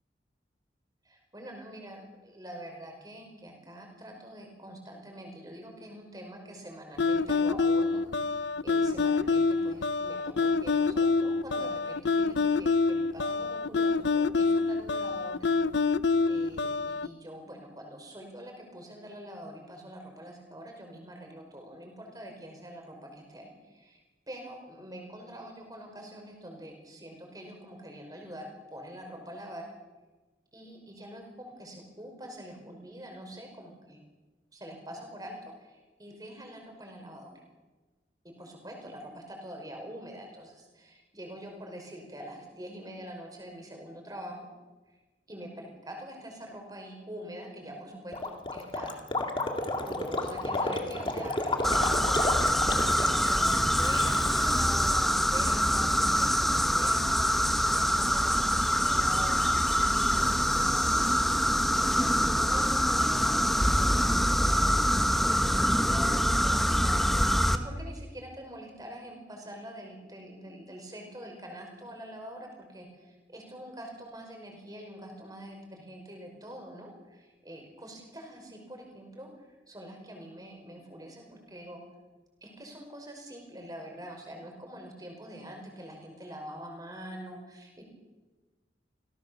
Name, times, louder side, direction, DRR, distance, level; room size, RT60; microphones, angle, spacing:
voice 1, 1.1-15.5 16.2-28.4 28.7-29.7 30.5-34.0 34.5-37.4 38.2-44.5 45.3-49.0 49.8-52.3 53.0-61.3 61.8-81.8 82.4-87.8, equal, 20° right, 3 dB, 5.2 m, -45 dB
sound 1, 7.0-17.1, left 4 dB, 80° left, 0.6 m, -26 dB
Gurgling, 48.1-55.0, left 2 dB, 30° left, 2.2 m, -32 dB
sound 2, 51.6-67.6, equal, ahead, 1.1 m, -25 dB
26.0 x 18.0 x 7.0 m, 1.2 s
head